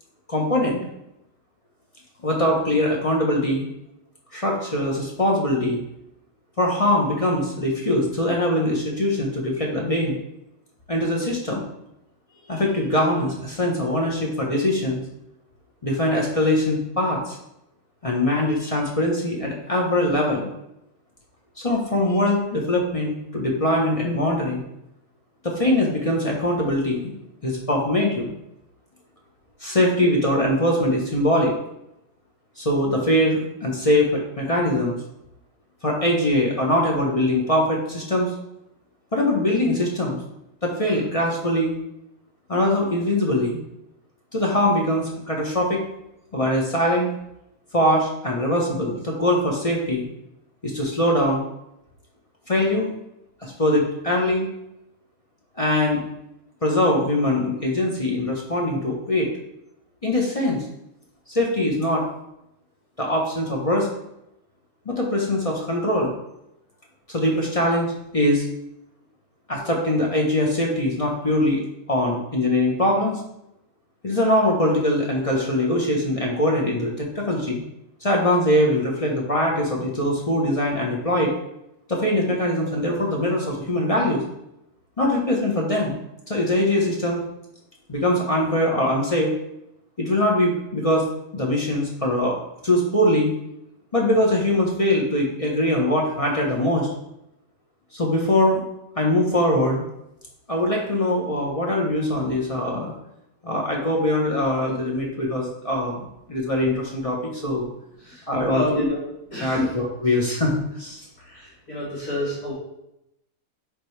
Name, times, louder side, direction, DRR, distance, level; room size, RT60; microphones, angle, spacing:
voice 1, 0.3-0.8 2.2-3.6 4.3-5.8 6.6-10.2 10.9-11.6 12.5-15.0 15.8-17.4 18.0-20.5 21.6-24.6 25.4-27.1 27.4-28.3 29.6-31.5 32.6-34.9 35.8-38.3 39.1-40.2 40.6-41.7 42.5-43.6 44.3-45.8 46.3-47.1 47.7-50.1 50.6-51.4 52.5-52.9 53.4-54.5 55.6-56.0 56.6-59.3 60.0-60.6 61.3-62.1 63.0-63.9 64.9-66.1 67.1-68.4 69.5-71.6 71.9-73.2 74.0-77.6 78.0-81.3 81.9-84.2 85.0-86.0 86.3-87.2 87.9-89.3 90.0-91.1 91.3-92.4 92.6-93.3 93.9-96.9 97.9-98.6 99.0-99.8 100.5-102.9 103.4-106.0 106.3-107.7 108.3-108.9 109.4-111.0, left 1 dB, 30° left, -1 dB, 0.7 m, -22 dB
voice 2, 108.0-109.0 109.3-109.7 110.0-110.1 111.2-112.5, left 2 dB, 50° left, -10 dB, 3.2 m, -29 dB
9.1 x 3.7 x 3.3 m, 0.83 s
omnidirectional pair, 1.9 m